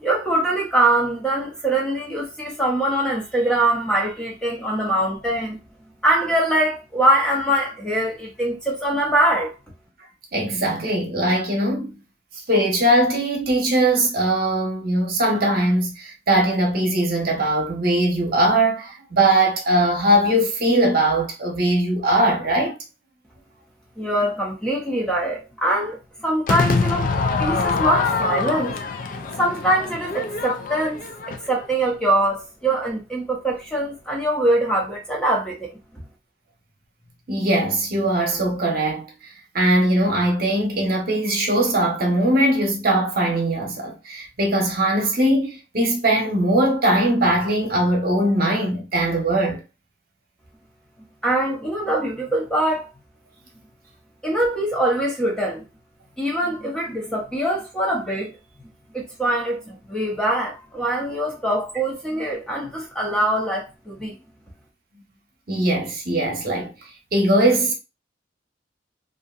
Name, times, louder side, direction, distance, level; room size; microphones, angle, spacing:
voice 1, 0.0-5.6 6.0-9.5 24.0-27.1 27.4-28.8 29.4-35.8 51.2-52.8 54.2-55.6 56.2-58.4 58.9-64.1, right 1 dB, 5° left, 0.6 m, -23 dB
voice 2, 10.3-12.0 12.5-22.7 37.3-39.1 39.5-49.6 65.5-66.7 67.1-67.7, right 1 dB, 50° right, 0.9 m, -20 dB
Crowd / Fireworks, 26.5-31.7, left 4 dB, 45° left, 0.3 m, -24 dB
2.8 x 2.6 x 2.4 m
head